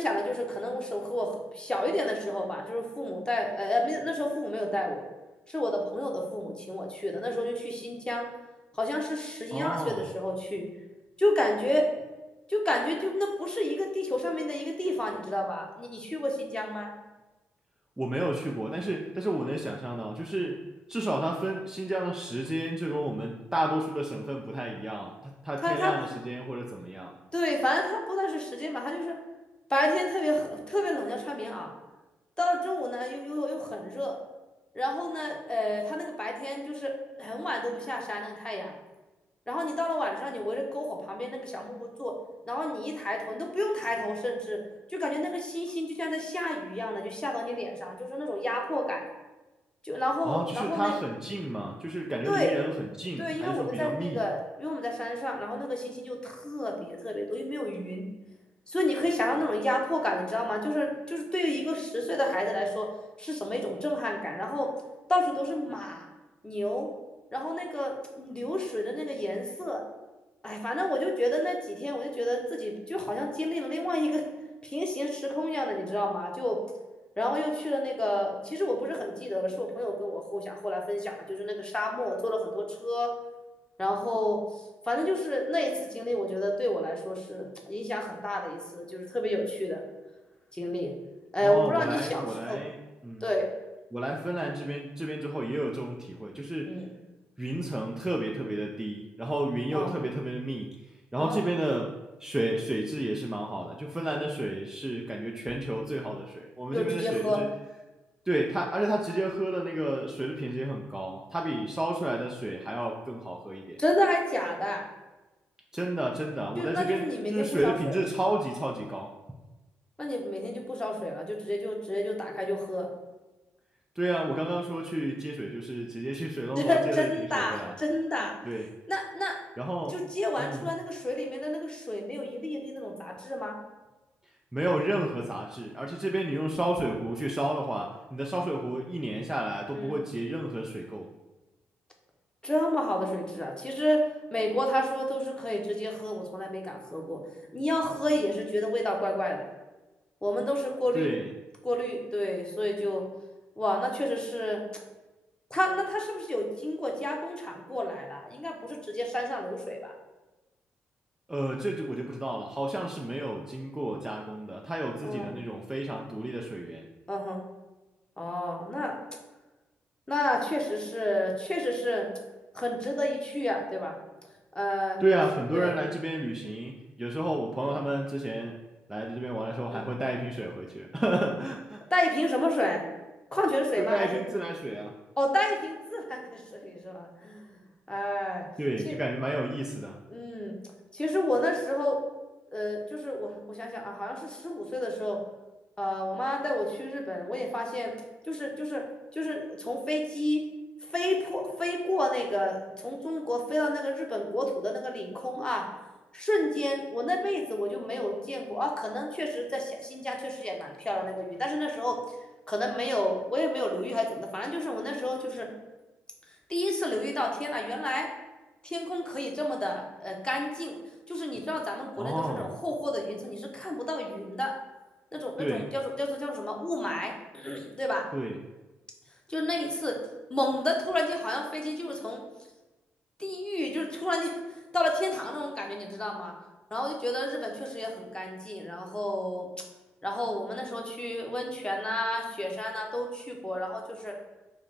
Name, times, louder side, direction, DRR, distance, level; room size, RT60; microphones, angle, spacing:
voice 1, 0.0-5.0 5.5-8.3 8.8-10.7 11.2-11.9 12.5-16.9 25.6-26.1 27.3-29.2 29.7-31.7 32.4-34.2 34.7-36.9 37.2-38.7 39.5-42.1 42.4-44.6 44.9-49.1 49.8-50.9 52.2-52.6 53.2-58.1 58.7-62.9 63.2-64.7 65.1-66.1 66.4-66.9 67.3-69.8 70.4-74.2 74.6-76.6 77.2-83.1 83.8-89.8 90.5-90.9 91.3-92.6 93.2-93.5 96.6-96.9 99.7-99.9 101.2-101.4 106.7-107.4 113.8-114.9 116.6-117.9 120.0-122.9 126.6-128.4 128.9-129.4 129.9-133.5 139.7-139.9 142.4-144.0 144.3-147.2 147.5-149.5 150.2-151.1 151.6-153.0 153.6-154.6 155.5-159.9 165.0-165.3 167.1-167.4 168.2-169.0 170.1-172.1 172.5-174.0 174.5-175.0 175.5-175.7 177.6-177.7 179.7-179.9 181.9-182.9 183.3-184.2 185.2-187.6 187.9-188.4 188.8-189.0 190.1-190.6 190.9-192.0 192.5-195.2 195.8-197.9 198.3-198.8 199.1-200.4 200.9-205.6 206.1-212.0 212.5-215.5 216.5-218.1 218.6-220.7 221.1-224.5 225.1-228.0 229.3-230.0 230.3-232.2 233.2-234.4 234.7-236.3 236.7-239.5 240.0-244.1, left 1 dB, 15° left, 1 dB, 0.9 m, -30 dB
voice 2, 9.5-10.1 18.0-20.6 20.9-27.1 50.2-54.2 91.4-92.8 93.0-93.2 93.9-96.7 97.4-100.7 101.1-101.9 102.2-107.4 108.3-113.8 115.7-119.1 124.0-127.7 128.2-128.7 129.6-130.0 130.4-130.6 134.5-141.1 150.9-151.3 161.3-166.9 175.0-178.6 178.9-181.8 183.8-185.0 188.6-190.0 222.0-222.5 225.4-225.6 228.1-228.4, right 1 dB, 10° right, -1 dB, 0.4 m, -31 dB
3.3 x 2.8 x 4.0 m, 1.1 s
hypercardioid pair, 40°, 6 cm